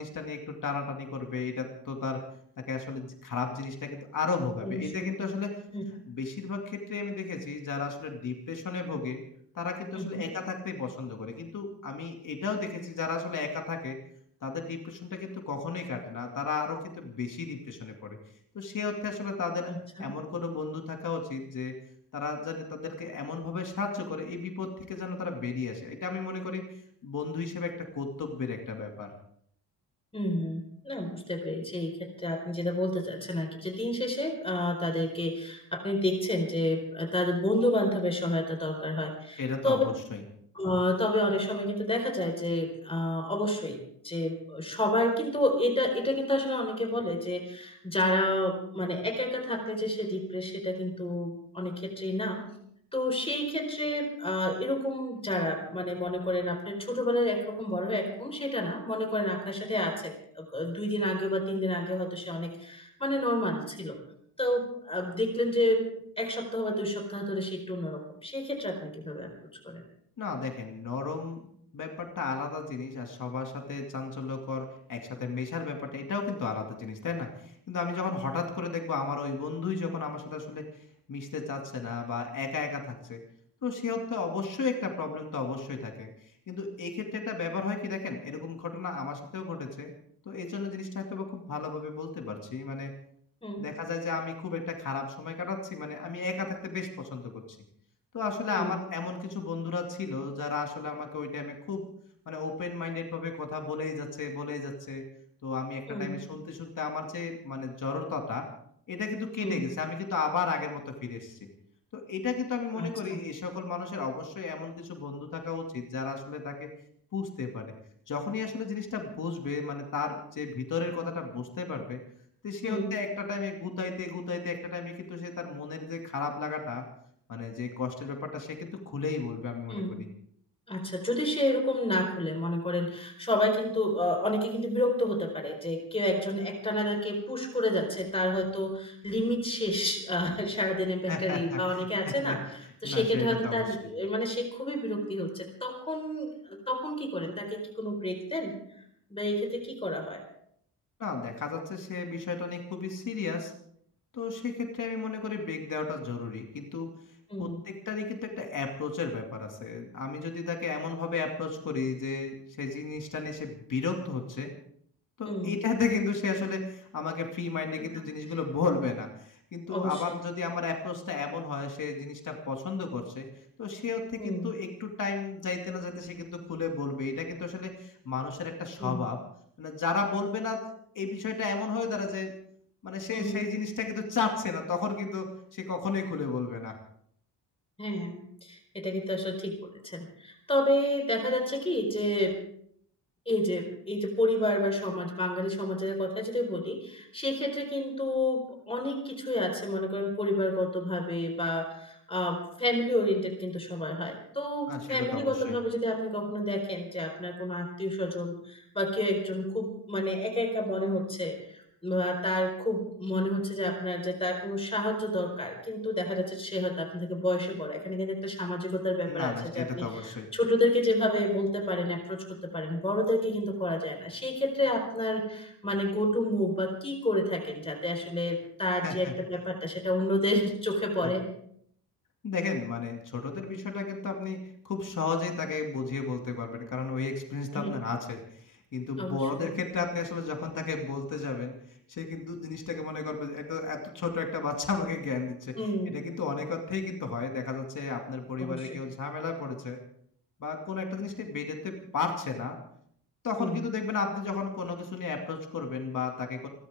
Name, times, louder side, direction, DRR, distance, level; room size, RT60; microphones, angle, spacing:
voice 1, 0.0-2.2 2.7-5.5 6.1-9.2 9.5-14.0 14.4-18.2 18.5-19.7 20.0-21.7 22.1-26.6 27.0-29.1 39.4-40.2 70.2-80.6 81.1-83.2 83.6-86.1 86.5-89.9 90.3-92.9 93.6-97.4 98.1-101.8 102.3-105.0 105.4-108.5 108.9-111.4 111.9-116.7 117.1-117.7 118.1-122.0 122.4-126.8 127.3-130.1 141.1-142.4 142.8-143.6 151.0-153.5 154.1-156.9 157.4-164.5 165.2-173.3 173.6-179.2 179.6-180.6 180.9-182.3 182.8-186.8 204.7-205.5 219.1-220.3 228.8-229.1 231.0-231.1 232.2-234.4 234.6-241.5 241.9-245.5 245.9-249.8 250.4-252.6 253.2-256.5, left 5 dB, 50° left, 3 dB, 2.5 m, -33 dB
voice 2, 4.6-5.1 5.7-5.8 10.0-10.2 19.7-20.1 30.1-39.8 40.5-43.8 44.0-52.4 52.9-64.0 64.4-65.8 66.2-69.3 69.6-69.8 87.0-87.1 93.4-93.7 98.5-98.8 105.9-106.1 109.4-109.6 112.8-113.2 122.6-122.9 129.7-129.9 130.7-148.5 149.1-150.2 157.3-157.6 165.2-165.6 167.8-168.0 169.7-170.2 174.2-174.5 178.8-179.1 183.1-183.4 187.8-192.4 193.3-231.3 237.5-237.7 239.0-239.5 245.6-246.0 248.4-248.8 253.4-253.6, left 1 dB, 15° left, 3 dB, 4.5 m, -30 dB
29.0 x 12.5 x 3.6 m, 0.65 s
cardioid pair, 135°, 39 cm